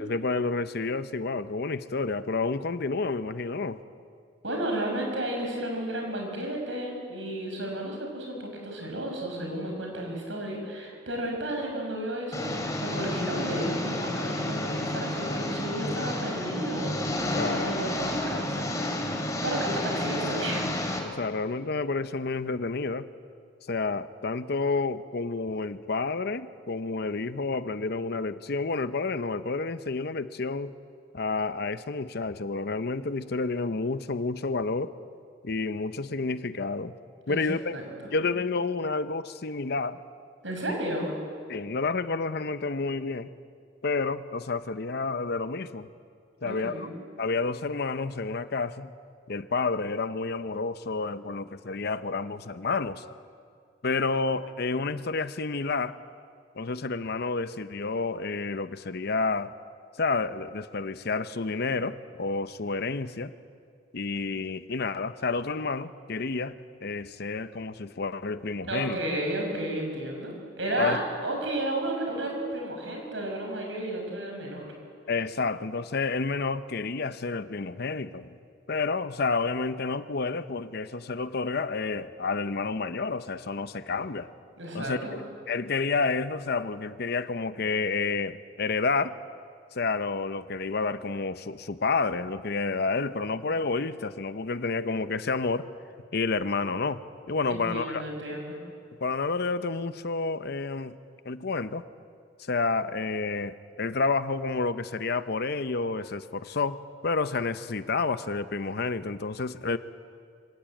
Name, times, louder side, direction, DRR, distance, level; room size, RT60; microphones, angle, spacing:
voice 1, 0.0-3.8 17.3-17.7 21.0-23.1 23.7-30.7 31.1-34.9 35.4-36.9 37.3-37.8 38.1-40.0 41.5-43.3 43.8-45.9 46.4-46.9 47.2-48.9 49.3-53.0 53.8-56.0 56.6-59.5 60.0-63.3 63.9-66.5 66.8-69.0 70.8-71.0 75.1-78.3 78.7-84.3 84.7-85.2 85.5-89.1 89.7-95.7 96.1-97.0 97.3-98.0 99.0-101.0 101.2-101.8 102.4-109.8, left 4 dB, 55° left, 12 dB, 0.7 m, -30 dB
voice 2, 4.4-20.7 37.3-37.4 37.7-38.1 40.4-41.1 46.4-46.9 68.7-74.7 84.6-85.2 97.5-98.6, right 1 dB, 75° right, 2 dB, 5.8 m, -33 dB
Engine, 12.3-21.0, left 1 dB, 20° left, 2.5 m, -31 dB
25.0 x 16.5 x 8.9 m, 2.3 s
head